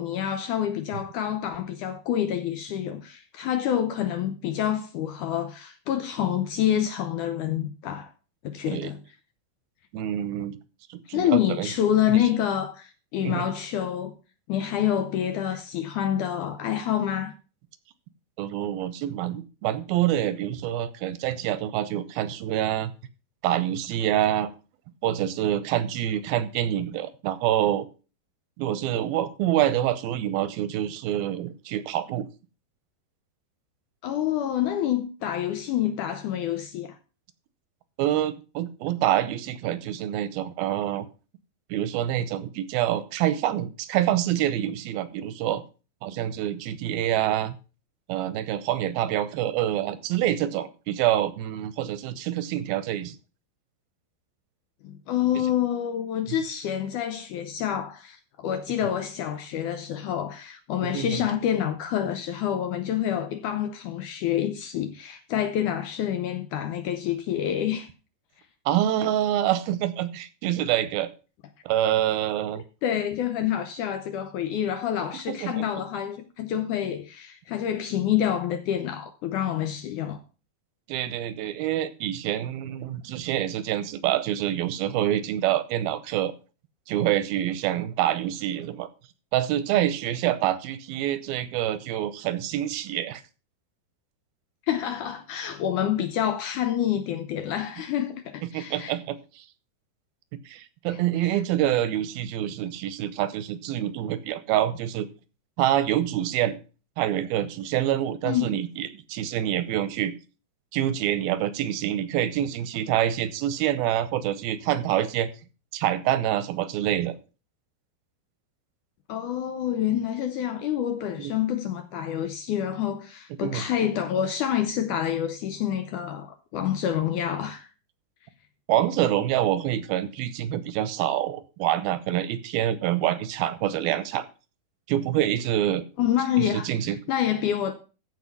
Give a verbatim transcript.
你要稍微比较高档、比较贵的也是有，它就可能比较符合不同阶层的人吧，我觉对，得。嗯，主主那要可能你除了那个羽毛嗯，球，你还有别的喜欢的爱好吗？然后我是蛮蛮多的耶，比如说可能在家的话就看书呀、打游戏呀，或者是看剧、看电影的。然后如果是户户外的话，除了羽毛球就是去跑步。哦，那你打游戏，你打什么游戏啊？呃，我我打的游戏可能就是那种呃，比如说那种比较开放开放世界的游戏吧，比如说好像是 G T A 啊，呃，那个《荒野大镖客二》啊之类这种比较嗯，或者是《刺客信条》这一这些。哦，我之前在学校，我记得我小学的时候，我们去嗯哼上电脑课的时候，我们就会有一帮同学一起在电脑室里面打那个 G T A。啊，就是那个呃，对，就很好笑这个回忆。然后老师看到的话，就他就会他就会屏蔽掉我们的电脑，不让我们使用。对对对，因为以前之前也是这样子吧，就是有时候会进到电脑课，就会去想打游戏什么，但是在学校打 G T A 这个就很新奇耶。我们比较叛逆一点点啦。那因为这个游戏就是其实它就是自由度会比较高，就是它有主线，它有一个主线任务，但是你嗯。也其实你也不用去纠结你要不要进行，你可以进行其他一些支线啊，或者去探讨一些彩蛋啊什么之类的。哦，原来是这样。因为我本身不怎么打游戏，然后不太懂。我上一次打的游戏是那个《王者荣耀》。王者荣耀我会可能最近会比较少玩啊，可能一天可能玩一场或者两场，就不会一直哦，那也一直进行。那也比我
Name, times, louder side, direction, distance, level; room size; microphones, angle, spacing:
voice 1, 0.0-8.1 8.4-9.0 11.1-14.1 14.5-17.3 34.0-37.0 54.8-67.9 72.8-80.2 94.7-99.0 100.9-101.4 108.3-108.6 119.1-127.7 136.0-136.7 137.1-137.7, left 10 dB, 80° left, 1.9 m, -27 dB
voice 2, 9.9-10.6 10.9-11.7 12.1-12.2 13.2-13.4 18.4-22.9 23.4-24.5 25.0-27.9 28.6-32.3 38.0-41.1 41.7-45.6 46.0-47.5 48.1-53.2 60.8-61.2 68.7-71.1 71.7-72.6 75.3-75.6 80.9-86.3 86.9-88.9 89.3-93.2 98.5-99.5 100.5-105.1 105.6-106.6 107.0-110.1 110.7-115.3 115.7-117.2 121.2-121.3 123.4-123.6 128.7-134.3 134.9-135.8 136.4-137.0, right 12 dB, 85° right, 2.6 m, -26 dB
14.5 x 4.9 x 5.4 m
omnidirectional pair, 4.4 m